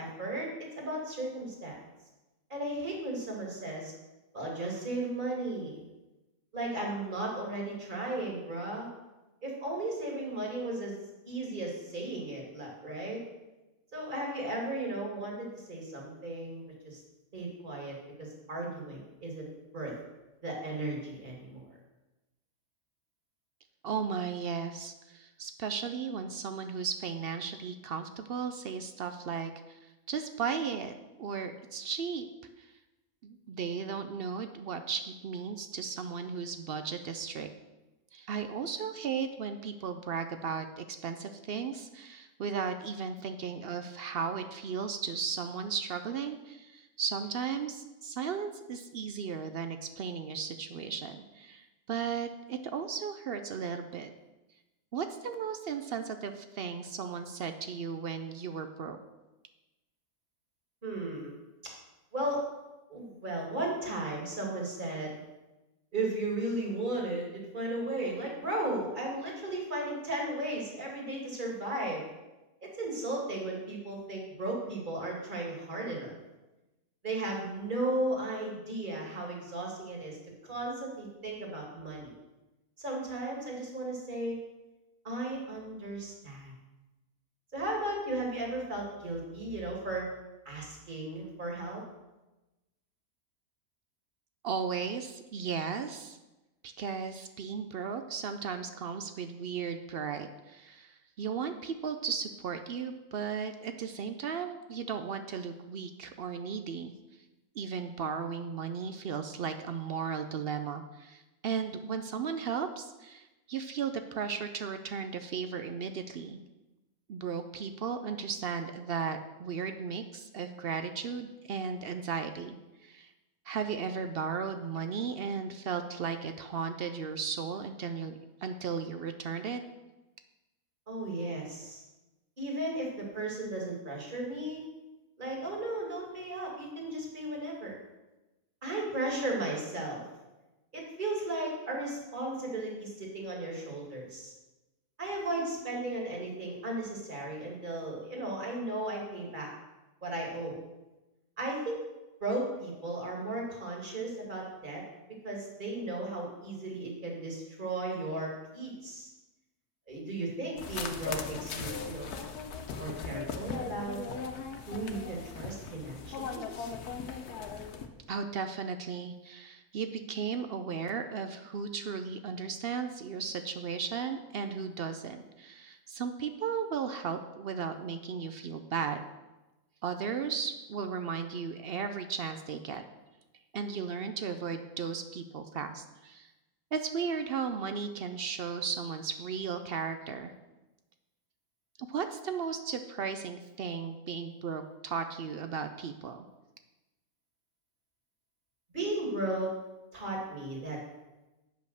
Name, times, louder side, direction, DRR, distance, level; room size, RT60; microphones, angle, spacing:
voice 1, 0.0-1.8 2.5-3.9 4.3-5.8 6.5-8.9 9.4-11.0 11.3-13.2 13.9-17.0 17.3-19.5 19.7-20.0 20.4-21.6 60.8-61.3 62.1-62.4 62.9-65.1 65.9-72.1 72.8-76.1 77.0-80.2 80.5-82.1 82.8-84.4 85.0-86.5 87.5-90.1 90.5-91.8 130.9-131.8 132.4-134.6 135.2-137.8 138.6-140.0 140.7-144.3 145.0-149.5 150.0-150.6 151.4-151.8 152.2-154.8 155.1-159.1 159.9-162.1 162.8-164.0 164.7-166.4 198.7-199.5 199.9-200.8, right 2 dB, 30° right, -1 dB, 2.1 m, -35 dB
voice 2, 23.8-32.3 32.6-32.7 33.2-37.5 38.1-54.1 54.9-59.0 94.4-96.2 96.6-106.9 107.6-116.4 117.1-122.6 122.8-123.1 123.5-128.1 128.4-129.6 168.1-179.0 179.8-182.8 183.5-186.3 186.7-190.3 191.8-196.3, right 6 dB, 75° right, 8 dB, 0.5 m, -35 dB
sound 1, 160.6-167.9, left 5 dB, 80° left, 1.3 m, -39 dB
8.9 x 5.3 x 6.3 m, 1.0 s
omnidirectional pair, 1.6 m